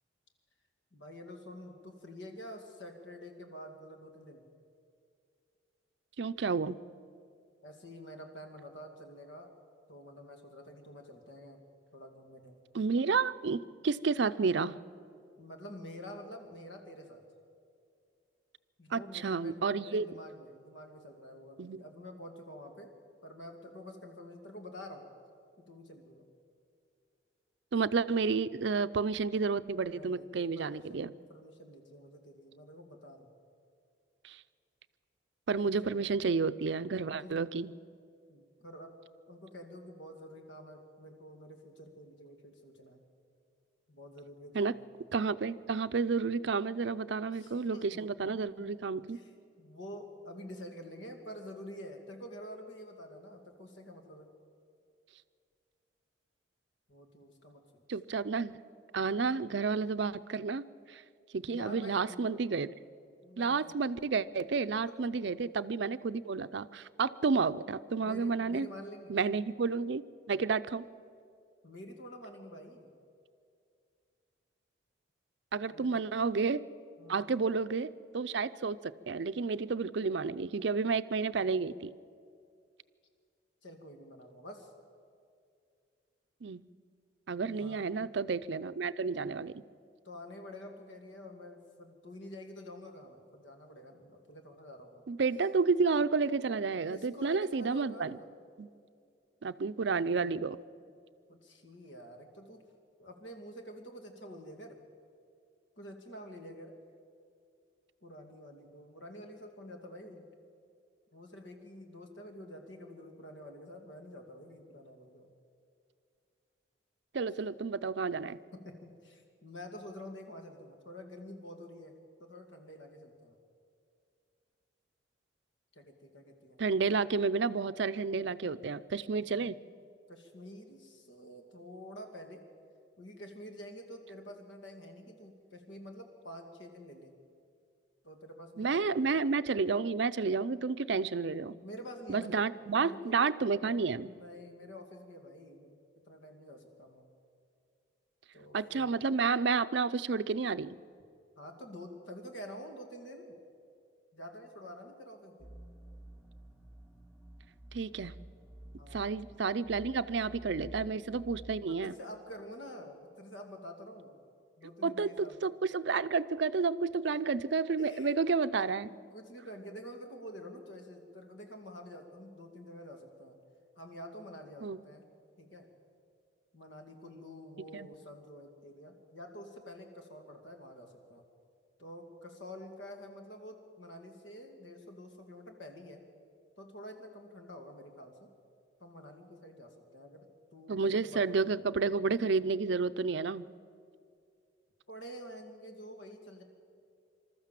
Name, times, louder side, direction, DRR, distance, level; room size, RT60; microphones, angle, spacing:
voice 1, 0.9-4.4 7.6-9.5 9.9-11.6 11.9-12.6 15.4-17.2 18.8-22.9 23.2-25.1 25.6-26.3 29.8-33.3 35.8-36.2 37.2-37.4 38.3-39.0 39.3-43.0 43.9-44.9 47.3-48.7 49.1-54.3 56.9-57.8 61.4-62.2 63.2-63.8 64.9-65.0 68.0-69.2 71.6-72.9 75.7-75.9 77.0-77.3 83.6-84.7 87.5-87.9 90.0-95.0 96.9-98.3 101.3-102.6 103.0-104.8 105.8-106.8 108.0-110.3 111.1-115.3 118.1-118.3 118.5-121.9 122.2-123.4 125.7-126.6 129.3-129.5 130.1-132.4 133.0-137.1 138.0-139.1 141.5-142.5 142.7-143.3 143.9-145.8 146.1-147.0 148.3-148.9 151.4-153.4 154.1-155.5 158.8-159.3 161.7-164.2 164.6-165.5 167.1-167.2 167.8-168.5 168.9-173.4 173.8-175.0 175.4-175.7 176.5-181.2 181.8-186.0 186.6-188.3 188.8-191.6 194.9-196.4, equal, 75° left, 4 dB, 2.4 m, -48 dB
voice 2, 6.2-6.8 12.7-14.8 18.9-20.0 21.6-21.8 27.7-31.1 34.2-34.4 35.5-37.7 44.5-44.7 45.1-49.2 57.9-58.6 58.9-61.0 61.3-62.7 63.4-68.7 69.1-70.8 75.5-76.6 77.1-78.8 79.1-81.9 86.4-86.6 87.3-89.6 95.1-98.1 98.6-98.7 99.4-100.6 117.1-118.4 126.6-129.5 138.6-141.6 142.1-144.1 148.5-150.8 157.7-158.2 158.9-161.9 164.8-168.9 174.6-174.8 177.7-177.9 190.7-193.4, right 4 dB, 70° right, 14 dB, 0.5 m, -31 dB
sound 1, 155.4-161.9, right 1 dB, 5° right, 0.7 m, -51 dB
26.0 x 13.5 x 7.5 m, 2.3 s
head